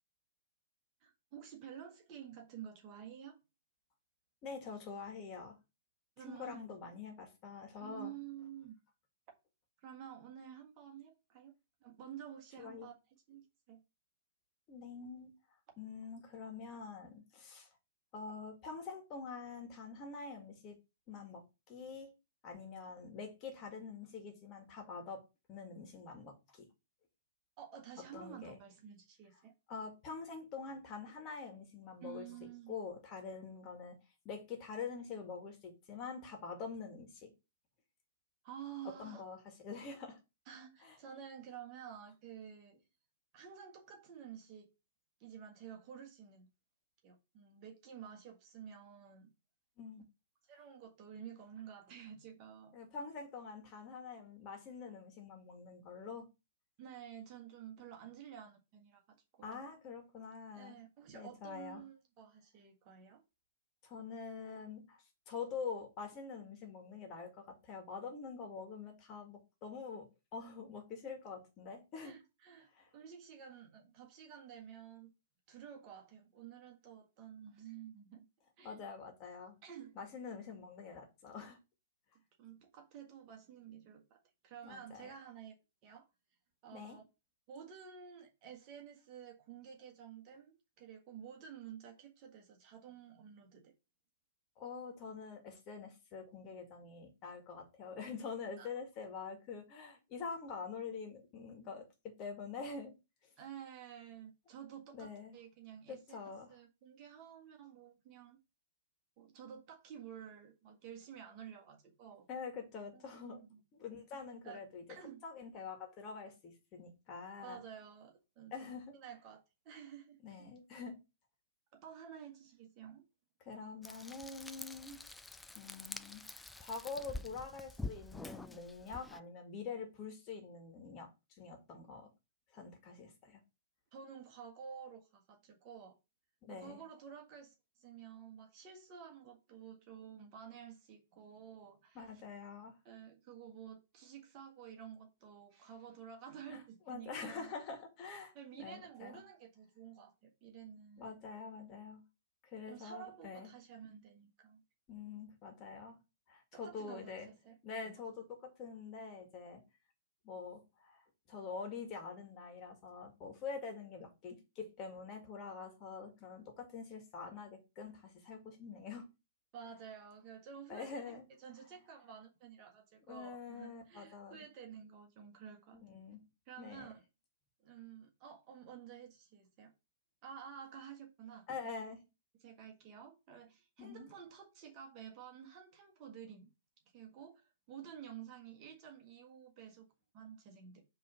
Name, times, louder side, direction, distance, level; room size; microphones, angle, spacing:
voice 1, 1.0-3.4 6.2-6.6 7.8-8.8 9.8-11.5 11.8-12.9 13.3-13.8 27.6-29.5 32.0-32.7 38.4-39.2 40.5-42.7 43.3-44.7 45.2-46.5 47.0-49.3 50.5-52.7 56.8-59.7 60.5-63.2 72.0-72.7 72.9-75.1 75.5-78.2 78.6-78.8 79.6-80.0 82.4-86.1 86.6-87.0 87.5-93.7 98.6-98.7 103.4-106.2 106.5-108.4 109.2-112.3 112.9-113.6 114.4-114.6 114.9-115.2 117.4-120.2 121.7-123.1 133.9-136.0 136.5-142.1 142.8-147.5 148.3-151.1 152.7-154.6 156.5-157.6 157.8-158.0 169.5-175.8 176.5-177.0 177.6-179.7 180.2-181.7 182.4-186.5 186.9-190.8, right 8 dB, 35° right, 1.6 m, -51 dB
voice 2, 4.4-5.6 6.2-8.1 12.6-12.9 14.7-15.3 15.8-17.7 18.1-20.8 21.1-22.1 22.4-26.7 28.1-28.6 29.7-32.3 32.7-34.0 34.3-37.3 38.8-39.4 39.6-40.2 40.8-41.0 49.8-50.0 52.7-56.3 59.4-60.8 61.1-61.8 63.8-72.1 72.8-72.9 78.6-79.6 80.0-81.6 84.6-85.1 86.7-87.0 94.6-102.9 104.9-105.4 105.9-106.5 112.3-113.4 113.7-114.8 115.2-117.6 118.5-118.9 120.2-121.0 123.4-125.0 125.6-132.1 132.5-133.4 136.4-136.8 142.0-142.8 146.5-149.2 151.0-152.0 152.4-153.5 154.9-156.0 156.3-157.3 157.6-159.6 160.2-169.1 170.7-171.3 173.1-174.4 175.7-176.2 176.6-176.9 181.5-182.0 183.8-184.1, left 5 dB, 30° left, 2.0 m, -46 dB
Frying (food), 123.8-129.2, left 2 dB, 5° left, 0.3 m, -47 dB
5.3 x 3.4 x 5.5 m
figure-of-eight pair, 115°, 0 cm